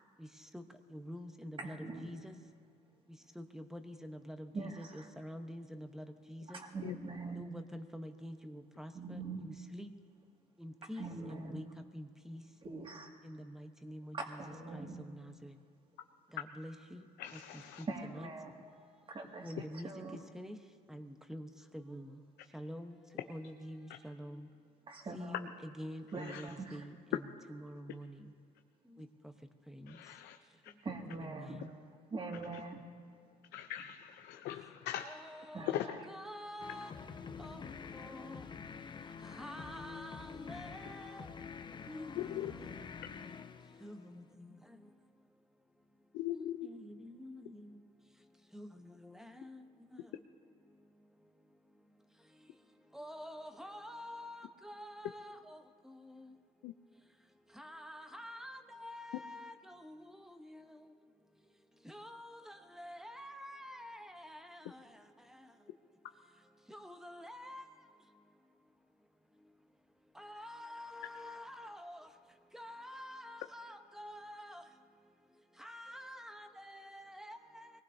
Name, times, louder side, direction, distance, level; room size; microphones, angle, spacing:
voice 1, 0.9-2.3 3.3-6.6 7.3-9.9 10.6-11.6 11.9-12.4 13.2-15.5 16.3-17.0 17.3-18.3 19.4-20.6 20.9-22.2 22.5-24.5 25.1-28.3 28.9-29.1 29.7-30.0 31.2-31.7 34.9-36.9 37.4-38.5 39.2-41.3 41.9-42.8 43.8-44.5 46.3-47.8 48.5-49.6 49.9-50.1 52.9-56.3 57.5-60.9 61.8-65.0 65.3-65.5 66.7-67.7 70.1-72.1 72.5-74.6 75.6-77.7, equal, 5° right, 1.0 m, -48 dB
voice 2, 1.6-2.2 4.5-5.1 6.5-7.4 8.9-9.4 11.0-11.6 12.6-13.1 14.1-15.0 17.9-18.5 19.1-20.2 24.9-25.4 26.1-26.8 30.8-31.7 32.1-32.8 35.5-36.0, right 3 dB, 30° right, 2.2 m, -43 dB
voice 3, 17.2-17.8 26.2-26.4 29.9-30.4 30.6-30.7 33.5-36.0 42.2-42.5 46.1-46.7 56.6-56.7, left 12 dB, 85° left, 0.6 m, -41 dB
sound 1, 36.6-44.3, left 6 dB, 25° left, 0.6 m, -47 dB
24.5 x 19.5 x 2.7 m
cardioid pair, 110°, 17 cm